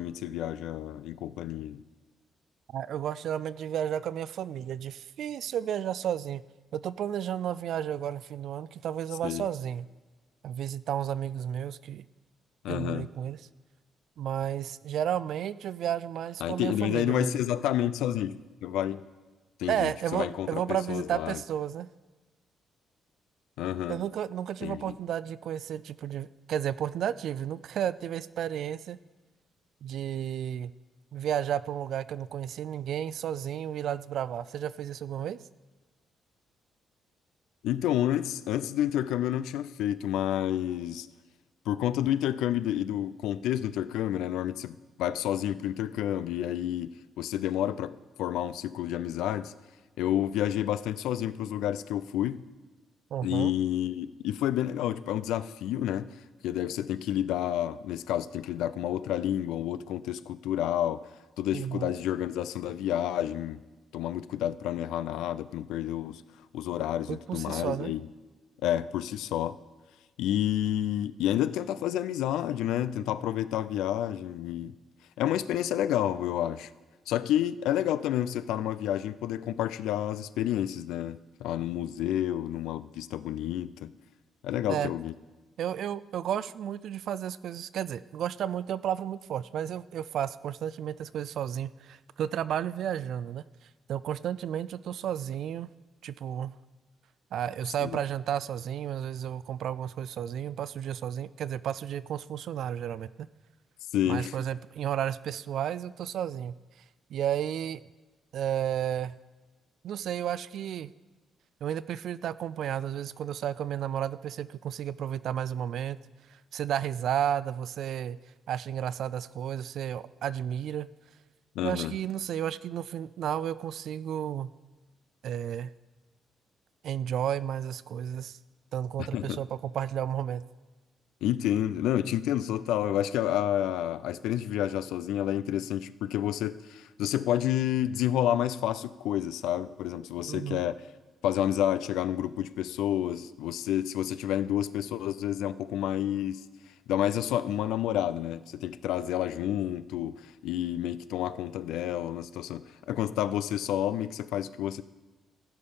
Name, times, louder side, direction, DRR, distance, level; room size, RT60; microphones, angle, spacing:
voice 1, 0.0-1.8 9.2-9.4 12.6-13.1 16.4-19.1 19.6-21.4 23.6-24.0 24.6-24.9 37.6-41.1 41.7-46.9 47.2-49.5 50.0-52.4 53.2-56.1 56.4-61.0 61.4-63.6 63.9-66.2 66.5-68.1 68.6-69.6 70.2-74.7 75.2-76.7 77.1-83.9 84.4-85.1 97.8-98.0 103.9-104.4 121.6-121.9 129.0-129.4 131.2-140.7 141.2-146.4 146.9-154.8, left 11 dB, 90° left, 15 dB, 0.3 m, -29 dB
voice 2, 2.7-6.4 6.7-9.9 10.4-12.0 12.7-13.4 14.2-17.3 19.7-21.9 23.9-29.0 29.8-30.7 31.1-35.4 53.1-53.5 61.5-61.9 67.1-67.9 84.7-84.9 85.6-93.4 93.9-95.7 96.0-96.5 97.3-103.3 104.1-106.6 107.1-107.8 108.3-109.1 109.8-110.9 111.6-116.0 116.5-118.2 118.5-120.9 121.6-124.5 125.2-125.7 126.8-128.4 128.7-130.4 140.3-140.6, right 10 dB, 70° right, 17 dB, 0.3 m, -32 dB
15.5 x 5.1 x 5.4 m, 1.2 s
cardioid pair, 90°, 0 cm